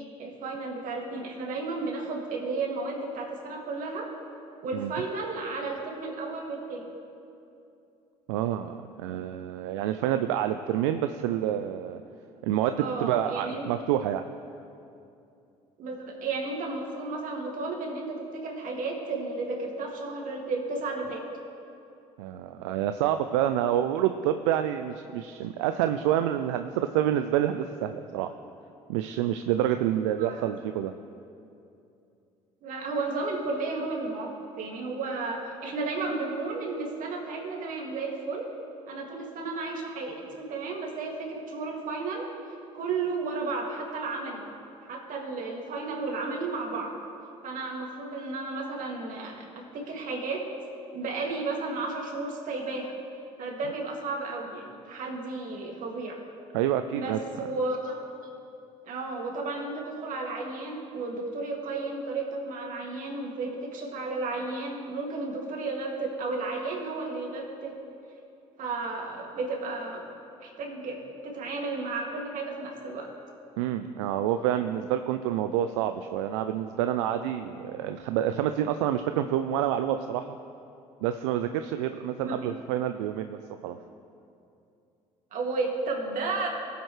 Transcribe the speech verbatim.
الفاينل بتاع الاتنين احنا دايما بناخد اللي هي المواد بتاعت السنة كلها، مم. والفاينل على الترم الأول والتاني. اه آه، يعني الفاينل بيبقى على الترمين بس ال- المواد اه بتبقى ع- يعني مفتوحة يعني. بس يعني انت المفروض مثلا مطالب ان انت تفتكر الحاجات اللي ذاكرتها في شهر التسعة اللي فات. آه، هي صعبة فعلا، هو بيقولوا الطب يعني مش مش اسهل شوية من الهندسة، بس أنا بالنسبة لي الهندسة سهلة بصراحة، مش مش لدرجة اللي بيحصل فيكو ده. لا، هو نظام الكلية هو المعقد يعني. هو احنا دايما بنقول ان السنة بتاعتنا تمام زي الفل، انا طول السنة انا عايشة حياتي وتمام، بس هي فكرة شهور الفاينل كله ورا بعض، حتى العملي، حتى ال- الفاينل والعملي مع بعض. فانا المفروض ان انا مثلا افتكر حاجات بقالي مثلا عشر شهور سايباها، فده بيبقى صعب قوي يعني، تحدي فظيع. ايوه اكيد بس أنت- و... اه وطبعا ان انت تدخل على العيان والدكتور يقيم طريقتك مع العيان وازاي بتكشف على العيان، وممكن الدكتور يغتت او العيان هو اللي يغتت، فبتبقى محتاج تتعامل مع كل حاجة في نفس الوقت. امم آه، هو فعلا بالنسبة لكم انتوا الموضوع صعب شوية. انا بالنسبة لي انا عادي، الخم... الخمس سنين اصلا انا مش فاكر فيهم ولا معلومة بصراحة، بس ما بذاكرش غير مثلا قبل الفاينل بيومين بس وخلاص. او طب ده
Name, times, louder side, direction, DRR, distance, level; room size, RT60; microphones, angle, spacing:
voice 1, 0.2-4.1 4.6-6.9 12.8-13.6 15.8-21.2 30.2-30.4 32.6-38.5 38.9-42.2 42.7-44.5 44.8-46.9 47.4-49.3 49.7-50.4 50.9-52.9 53.4-56.2 56.9-57.9 58.9-67.8 68.6-70.0 70.4-73.1 82.2-82.3 85.3-86.5, right 3 dB, 60° right, -1 dB, 2.4 m, -33 dB
voice 2, 8.3-12.0 12.4-14.2 22.2-28.3 28.9-30.9 56.5-57.2 73.6-80.4 81.0-83.8, right 11 dB, 80° right, 9 dB, 0.4 m, -28 dB
19.5 x 7.9 x 3.3 m, 2.7 s
hypercardioid pair, 60°, 16 cm